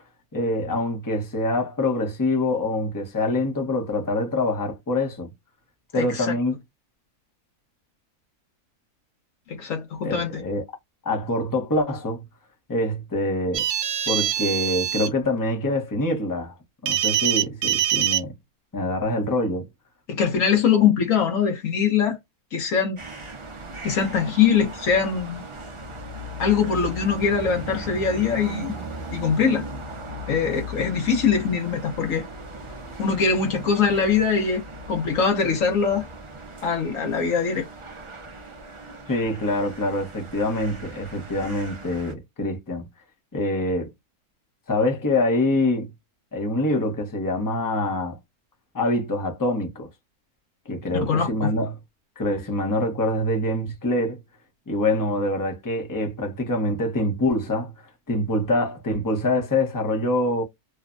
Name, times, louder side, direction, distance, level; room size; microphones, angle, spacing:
voice 1, 0.3-5.3 5.9-6.6 10.0-10.6 11.0-12.2 12.7-13.6 14.1-16.6 16.8-18.3 18.7-19.7 39.1-42.9 43.3-43.9 44.7-45.9 46.3-48.2 48.7-49.9 50.7-51.7 52.2-54.2 54.7-57.7 58.1-60.4, left 1 dB, 20° left, 0.5 m, -25 dB
voice 2, 6.0-6.3 9.5-10.4 20.1-22.2 22.5-23.0 23.8-25.4 26.4-28.7 29.1-29.6 30.3-32.2 33.0-36.0 36.6-37.7 51.0-51.5, left 6 dB, 65° left, 1.0 m, -22 dB
sound 1, 13.5-15.1 16.9-18.2, right 10 dB, 85° right, 1.1 m, -23 dB
sound 2, 23.0-42.1, right 1 dB, 55° right, 0.3 m, -38 dB
3.1 x 2.1 x 2.4 m
omnidirectional pair, 1.6 m